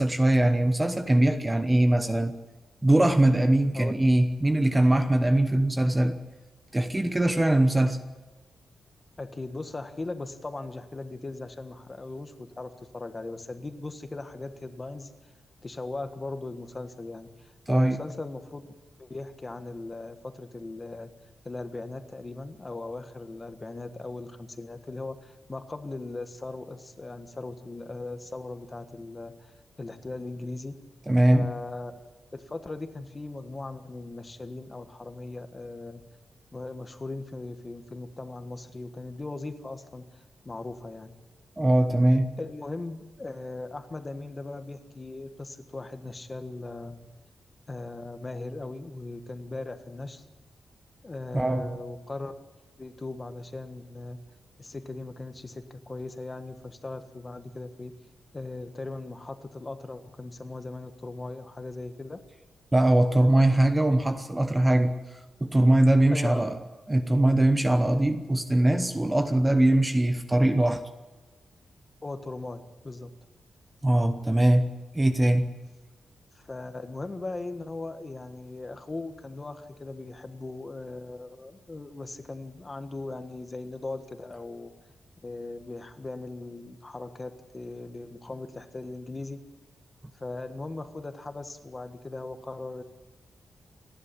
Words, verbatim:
شوية يعني المسلسل كان بيحكي عن ايه مثلا؟ دور احمد امين كان هقول ايه؟ مين اللي كان مع احمد امين في المسلسل؟ تحكي لي كده شوية عن المسلسل. اكيد. بص هحكي لك، بس طبعا مش هحكي لك ديتيلز عشان ما احرقهوش وتعرف تتفرج عليه، بس هديك بص كده حاجات هيدلاينز تشوقك برضو المسلسل يعني. هو طيب. المسلسل المفروض بيحكي عن ال- فترة ال- الأربعينات تقريبا، أو أواخر الأربعينات أو الخمسينات، اللي هو ما قبل الثروة، يعني ثروة ال- الثورة بتاعة ال- الاحتلال الإنجليزي. تمام. فالفترة دي كان في مجموعة من النشالين أو الحرامية، آه، مشهورين في في في المجتمع المصري، وكانت دي وظيفة أصلا معروفة يعني. اه تمام. المهم، آه، أحمد أمين ده بقى بيحكي قصة واحد نشال آه، ماهر قوي، وكان بارع في النشل. آه، اه. وقرر يتوب علشان آه، السكة دي ما كانتش سكة كويسة يعني، فاشتغل في بعد كده في آه، تقريبا محطة القطر، أو كانوا بيسموها زمان الترماي أو حاجة زي كده. لا، هو التورماي حاجة ومحطة القطر حاجة. التورماي ده بيمشي أيوه. على التورماي ده بيمشي على قضيب وسط الناس، والقطر ده بيمشي في طريق لوحده. هو الترماي بالظبط. اه تمام، ايه تاني؟ فالمهم بقى ايه، ان هو يعني اخوه كان له اخ كده بيحبه، آه، بس كان عنده يعني زي نضال كده، او آه، بيح- بيعمل حركات ل- لمقاومة الاحتلال الانجليزي. فالمهم اخوه ده اتحبس، وبعد كده هو قرر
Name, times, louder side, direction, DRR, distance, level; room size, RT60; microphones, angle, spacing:
voice 1, 0.0-2.4 2.8-6.2 6.7-8.0 17.7-18.0 31.1-31.5 41.6-42.3 51.3-51.8 62.7-64.9 65.4-66.6 66.9-70.8 73.8-74.7 74.9-75.5, right 1 dB, 10° right, 7 dB, 0.9 m, -22 dB
voice 2, 3.7-4.1 9.2-15.1 15.6-21.1 21.4-30.7 31.3-31.9 32.3-36.0 36.5-41.1 42.4-47.1 47.7-50.2 51.0-52.3 52.8-54.2 54.6-57.9 58.3-62.2 66.1-66.5 72.0-73.1 76.3-84.7 85.2-89.4 90.1-92.8, left 2 dB, 20° left, 8 dB, 1.4 m, -39 dB
28.5 x 11.0 x 8.5 m, 1.2 s
wide cardioid pair, 170°, 0 cm